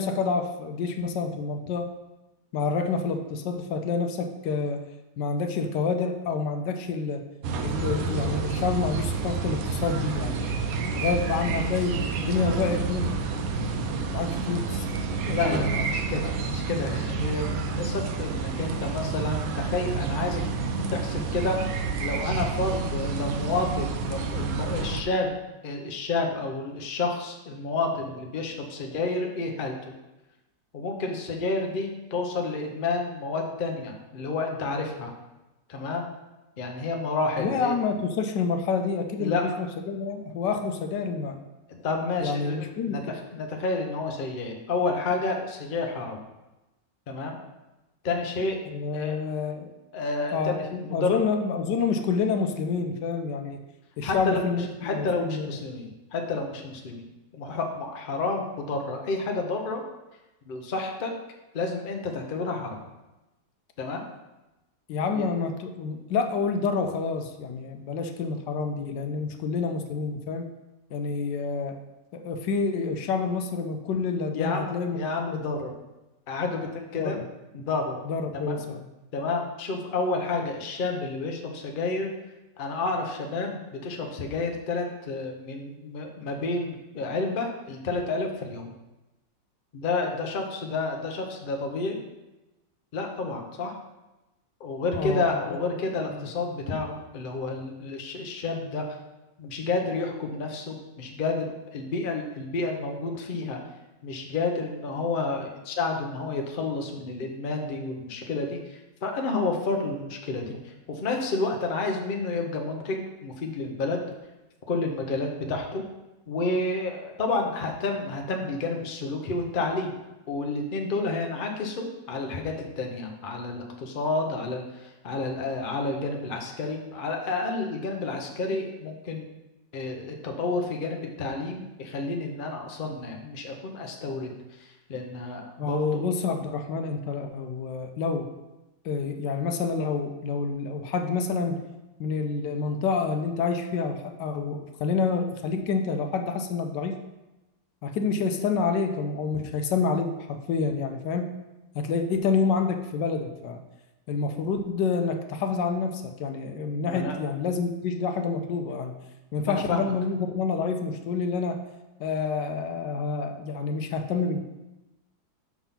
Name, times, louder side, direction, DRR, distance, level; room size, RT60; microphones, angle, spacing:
voice 1, 0.0-1.9 2.5-4.8 5.2-7.2 7.6-10.5 10.9-13.2 13.4-14.9 15.4-15.9 37.4-41.4 42.2-43.0 48.7-49.7 50.3-53.6 54.0-55.6 64.9-70.5 70.9-71.8 72.1-75.0 75.3-75.4 77.0-77.2 78.0-78.8 94.9-95.3 96.2-96.3 135.6-138.3 138.8-141.6 142.0-147.0 147.8-151.3 151.7-153.6 154.1-158.9 159.3-161.6 162.0-164.4, left 5 dB, 80° left, 6 dB, 1.3 m, -28 dB
sound 1, 7.4-25.0, right 4 dB, 70° right, 0.9 m, -29 dB
voice 2, 15.2-20.4 20.9-25.3 25.6-29.9 30.7-35.1 35.7-36.1 36.6-37.8 39.2-39.4 41.7-46.2 47.1-47.4 48.0-48.6 48.9-49.2 49.9-51.2 54.0-57.1 57.3-59.8 60.5-61.1 61.5-62.8 63.8-64.0 65.1-65.3 74.3-75.7 76.3-77.2 77.5-78.0 78.3-78.6 79.1-82.1 82.6-88.7 89.7-92.0 92.9-93.8 94.6-98.8 99.4-103.6 104.0-114.0 114.7-115.8 116.3-119.9 120.3-129.2 129.7-134.3 134.6-136.0 156.8-157.2 159.4-159.9, left 3 dB, 45° left, 2 dB, 0.6 m, -30 dB
6.0 x 3.6 x 5.7 m, 1.0 s
omnidirectional pair, 1.9 m